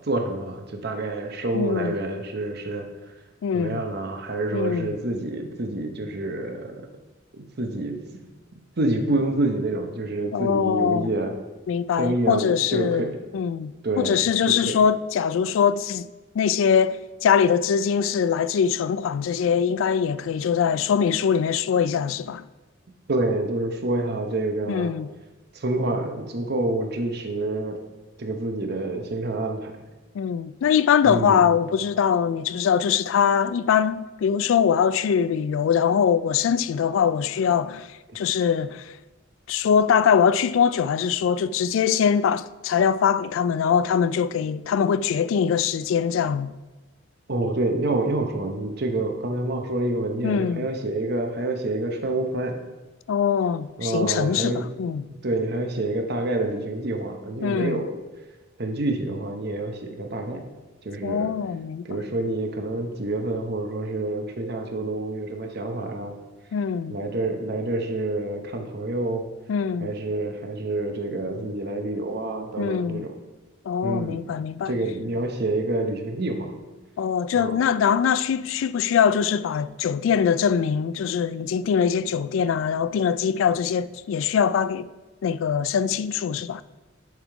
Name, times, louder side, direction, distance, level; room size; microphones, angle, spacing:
voice 1, 0.0-2.9 3.5-6.8 7.3-8.0 8.8-11.4 12.0-13.2 13.8-14.2 14.5-14.8 23.1-24.9 25.5-27.8 28.2-29.8 31.0-31.5 47.3-52.6 53.8-54.7 55.2-58.0 58.6-60.4 60.8-61.3 61.9-66.2 66.9-69.2 69.8-73.1 73.8-74.2 74.6-76.5 77.3-77.6, right 2 dB, 55° right, 0.9 m, -27 dB
voice 2, 1.5-2.0 3.4-3.8 4.5-5.0 10.3-11.1 11.7-13.1 13.3-16.1 16.3-22.4 24.7-25.1 30.1-38.9 39.5-46.5 50.2-50.6 53.1-55.1 57.4-57.8 61.0-61.8 66.5-67.0 69.5-69.9 72.6-73.1 73.7-74.7 77.0-84.9 85.2-86.6, left 7 dB, 75° left, 0.3 m, -22 dB
11.0 x 3.6 x 4.6 m
head